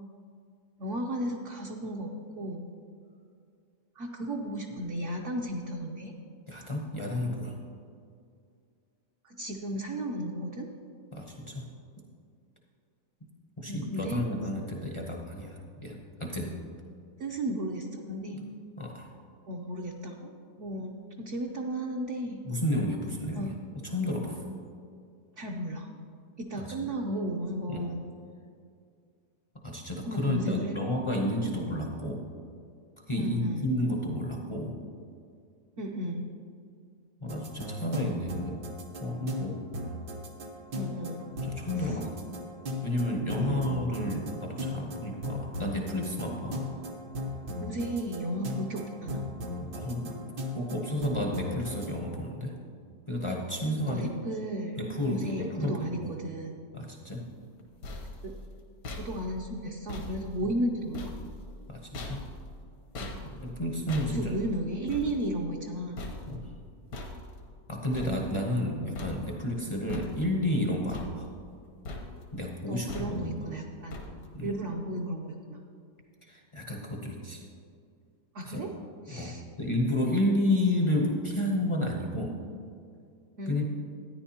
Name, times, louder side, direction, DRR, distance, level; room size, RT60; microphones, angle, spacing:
voice 1, 0.8-2.1 2.4-2.6 4.0-6.1 9.3-10.7 13.7-14.2 17.2-18.4 19.5-20.3 20.6-20.9 21.2-22.4 23.3-23.6 25.4-25.9 26.4-28.0 30.0-30.7 31.6-31.7 33.2-33.7 35.8-36.3 40.7-41.2 41.8-42.0 43.4-43.7 47.6-49.2 53.9-56.6 58.2-58.3 59.0-61.1 63.0-63.2 64.1-66.0 72.7-74.0 74.4-75.6 78.3-78.7 79.1-79.4 83.4-83.6, right 1 dB, 60° right, 0 dB, 0.8 m, -34 dB
voice 2, 6.5-7.5 11.1-11.7 13.6-16.5 18.8-19.1 22.4-23.5 23.8-24.4 26.5-26.8 27.7-27.9 29.6-32.2 33.1-34.8 37.2-38.6 38.9-39.6 41.4-42.1 42.8-46.7 49.6-50.2 50.6-52.6 53.1-54.1 54.8-56.1 56.7-57.3 61.7-62.2 63.4-64.3 66.3-66.5 67.7-71.3 72.3-73.5 74.3-74.5 76.2-77.4 78.4-78.6 79.1-82.4 83.5-83.6, left 1 dB, 35° left, 0 dB, 0.5 m, -31 dB
sound 1, 37.3-51.9, left 1 dB, 75° right, 1.7 m, -37 dB
sound 2, 57.5-68.7 68.9-69.6 69.9-70.5 70.9-71.6 71.8-72.4 72.9-73.4 73.9-74.4, left 2 dB, 80° left, 1.8 m, -42 dB
13.5 x 9.9 x 2.9 m, 2.3 s
omnidirectional pair, 1.9 m